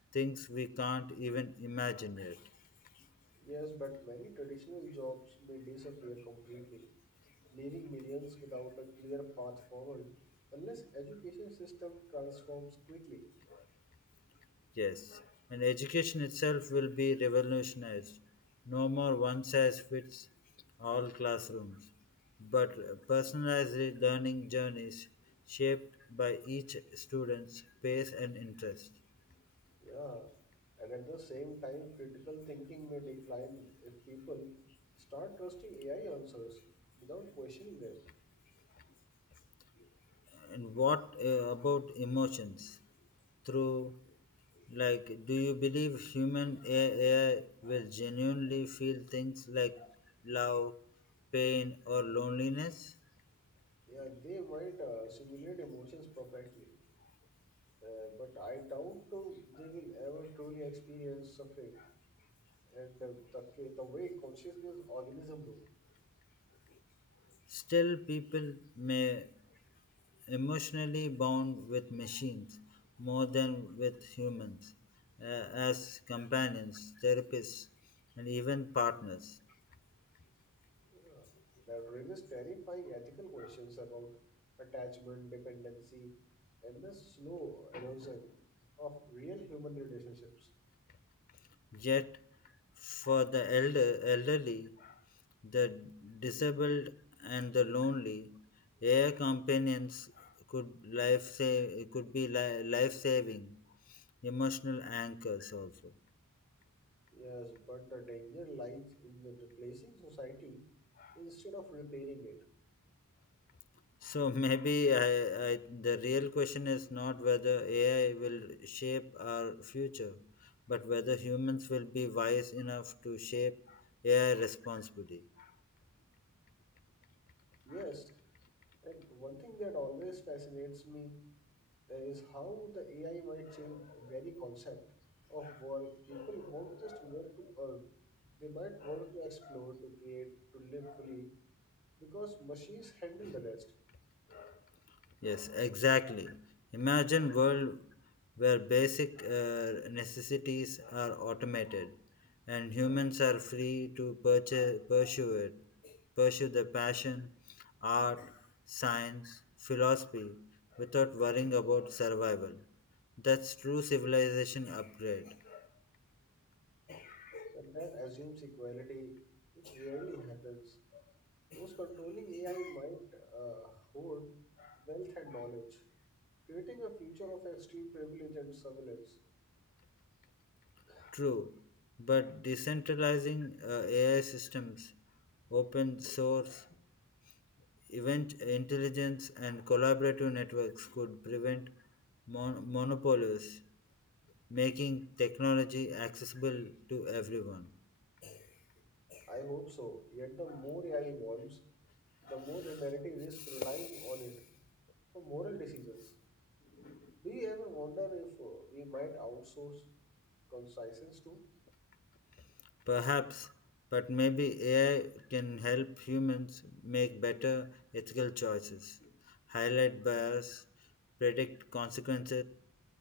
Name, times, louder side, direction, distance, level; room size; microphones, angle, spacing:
voice 1, 0.1-2.4 14.8-15.2 15.5-18.0 18.7-20.3 20.8-21.8 22.4-25.1 25.5-25.8 26.1-28.9 40.3-42.8 43.5-43.9 44.7-49.9 50.2-50.7 51.3-52.9 67.5-69.3 70.3-72.6 73.0-74.7 75.2-77.7 78.2-79.3 83.4-83.5 87.7-87.8 91.7-92.1 92.8-94.9 95.4-96.9 97.2-98.3 98.8-103.5 104.2-105.9 111.0-111.2 114.0-120.2 120.7-123.8 124.0-125.5 136.8-137.1 138.8-138.9 139.5-139.6 140.9-141.0 144.3-144.6 145.2-146.3 146.7-147.8 148.4-151.9 152.5-155.5 155.8-157.3 157.8-158.4 158.7-160.4 160.7-162.6 163.2-165.6 166.9-167.6 169.6-170.0 171.5-171.6 174.6-174.8 181.0-181.5 182.0-184.9 185.5-186.7 187.9-191.7 192.3-193.6 194.5-197.7 198.2-198.4 199.1-199.2 202.2-202.5 206.8-207.1 212.9-213.5 213.9-219.1 219.5-220.6 221.2-222.4, left 5 dB, 40° left, 0.6 m, -34 dB
voice 2, 3.4-6.8 7.5-10.1 10.5-13.3 29.8-30.3 30.8-34.5 35.1-36.6 37.0-38.0 53.9-56.7 57.8-61.8 62.7-65.6 76.2-76.3 80.9-81.3 81.6-84.2 84.6-86.2 86.6-88.2 88.8-90.5 105.4-105.5 107.1-110.7 111.2-112.4 127.7-128.1 128.8-131.2 131.9-134.8 135.3-137.9 138.3-141.3 142.0-143.7 159.2-159.4 167.5-169.2 169.6-170.8 171.5-174.3 174.8-175.8 176.5-179.2 180.9-181.1 199.3-201.6 202.2-204.4 205.1-206.1 207.2-209.8 210.5-211.4, equal, ahead, 2.2 m, -45 dB
18.0 x 9.7 x 6.9 m
head